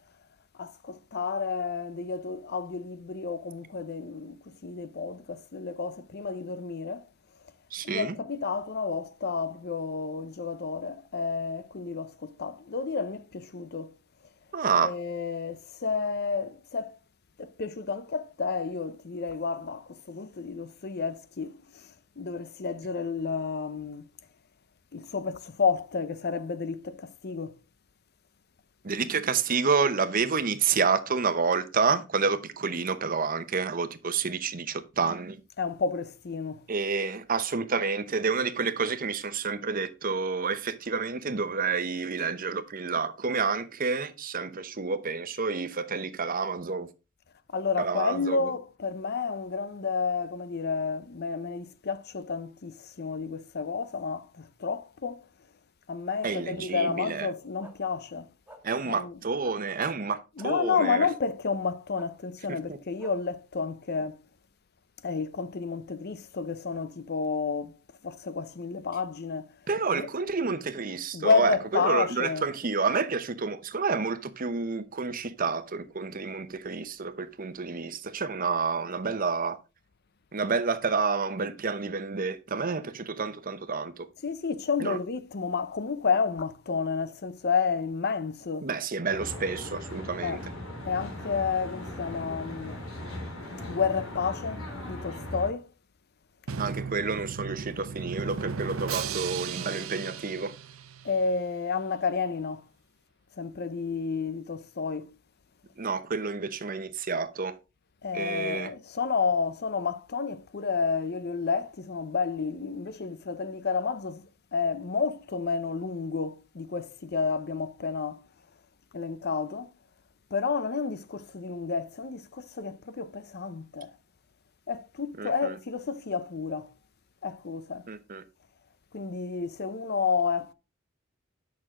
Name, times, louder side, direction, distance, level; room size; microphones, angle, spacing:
voice 1, 0.6-7.0 7.8-13.9 14.8-17.0 17.4-24.1 24.9-27.6 35.6-36.7 47.5-55.2 55.9-58.3 58.8-59.2 60.4-64.2 65.0-67.8 68.0-69.5 69.9-70.1 71.1-72.4 84.2-88.7 90.2-90.4 90.8-92.8 93.7-95.7 97.0-97.1 101.0-102.6 103.4-105.1 108.0-114.2 114.5-118.2 118.9-119.7 120.3-123.9 124.7-126.7 127.2-127.8 128.9-130.5, left 5 dB, 50° left, 0.6 m, -30 dB
voice 2, 7.7-8.1 14.5-14.9 28.8-35.4 36.7-46.9 47.8-48.4 56.2-57.3 58.6-61.1 62.5-62.6 69.7-79.6 80.3-84.1 84.8-85.0 88.6-90.4 96.6-100.5 105.8-107.6 108.1-108.7 125.2-125.5 127.9-128.2, right 5 dB, 45° right, 0.8 m, -29 dB
sound 1, 57.6-57.7 58.5-58.6 59.4-59.5 60.4-60.5 61.9-62.1 63.0-63.1, right 1 dB, 10° right, 1.8 m, -49 dB
Traffic noise roadway noise, 89.1-95.5, left 1 dB, 90° left, 3.1 m, -39 dB
Drum, 96.5-101.3, right 6 dB, 85° right, 0.7 m, -36 dB
8.5 x 6.3 x 3.7 m
head